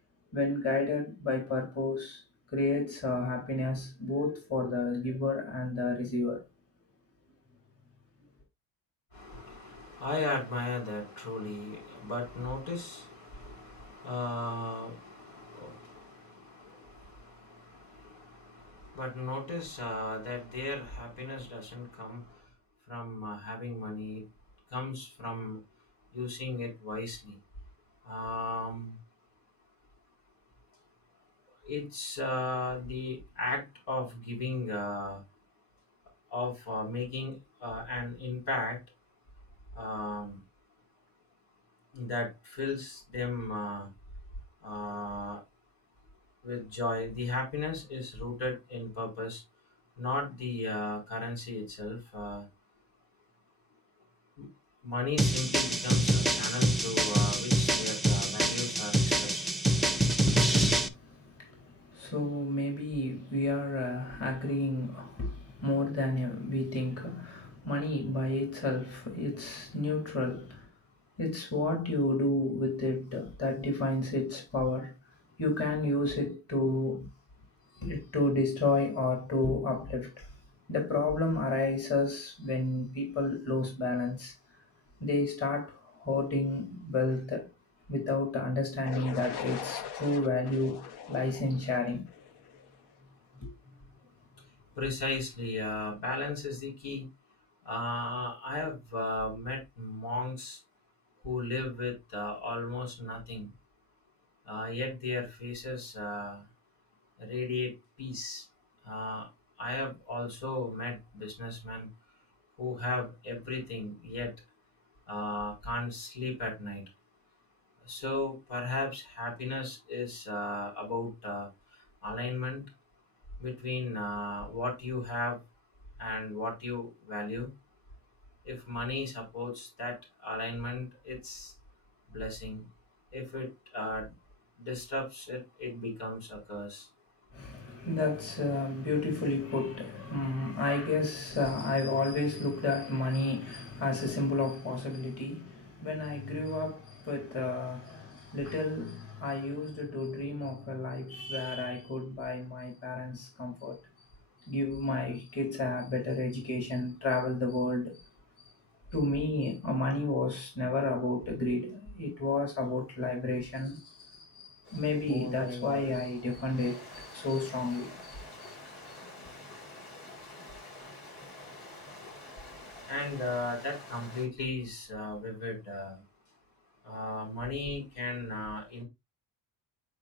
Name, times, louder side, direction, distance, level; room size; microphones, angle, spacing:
voice 1, 0.3-2.2 2.5-6.4 60.7-60.8 61.4-61.5 61.9-70.7 71.2-74.9 75.4-77.1 77.8-80.3 80.7-84.3 85.0-87.5 87.9-92.1 93.4-93.5 137.3-153.8 154.4-158.0 158.9-168.5, left 2 dB, 35° left, 2.5 m, -31 dB
voice 2, 9.1-22.2 22.9-24.2 24.7-25.6 26.1-27.4 28.1-29.0 31.6-35.2 36.3-37.3 37.6-38.8 39.7-40.4 41.9-43.9 44.6-45.4 46.4-49.4 50.0-52.4 54.4-54.5 54.8-59.4 94.8-97.0 97.6-100.6 101.2-103.5 104.5-106.4 107.2-107.7 108.0-108.4 108.8-109.2 109.6-111.9 112.6-114.3 115.1-116.8 117.9-121.5 122.0-122.6 123.4-125.4 126.0-127.5 128.4-129.9 130.2-131.5 132.1-132.6 133.1-133.5 133.7-134.1 134.6-136.9 172.9-176.0 176.8-178.8, left 2 dB, 85° left, 4.8 m, -36 dB
sound 1, 55.2-60.9, right 1 dB, ahead, 0.5 m, -26 dB
sound 2, 88.8-92.7, left 8 dB, 70° left, 0.8 m, -41 dB
Stream, 164.7-174.3, left 1 dB, 55° left, 4.0 m, -45 dB
8.7 x 4.9 x 2.4 m
cardioid pair, 120°, 41 cm